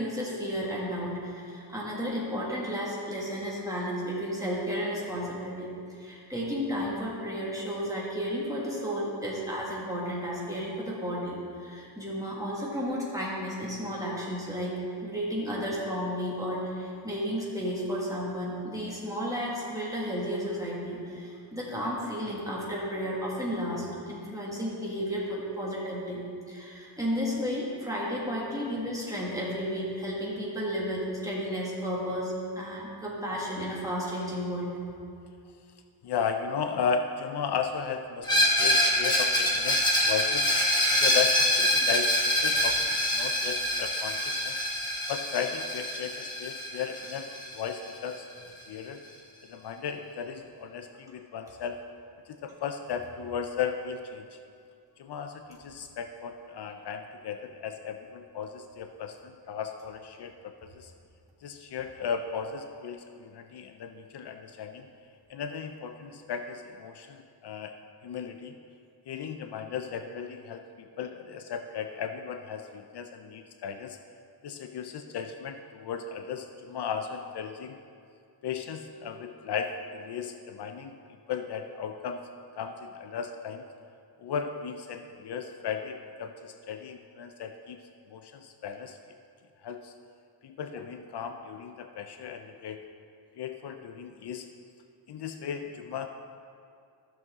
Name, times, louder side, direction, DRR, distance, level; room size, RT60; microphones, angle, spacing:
voice 1, 0.0-26.2 26.5-34.7, equal, 10° right, -5 dB, 1.7 m, -33 dB
voice 2, 36.0-40.5 40.9-44.6 45.1-47.3 47.5-48.3 48.7-49.0 49.5-51.8 52.3-54.2 55.0-60.9 61.4-64.9 65.3-67.7 68.0-68.6 69.1-74.0 74.4-77.8 78.4-81.0 81.3-82.2 82.6-83.6 84.2-87.8 88.1-89.0 89.6-89.9 90.4-92.8 93.4-94.5 95.1-96.1, left 6 dB, 65° left, 6 dB, 0.5 m, -35 dB
Screech, 38.2-47.9, left 1 dB, 10° left, 1.1 m, -26 dB
13.5 x 6.2 x 3.6 m, 2.4 s
wide cardioid pair, 165°, 44 cm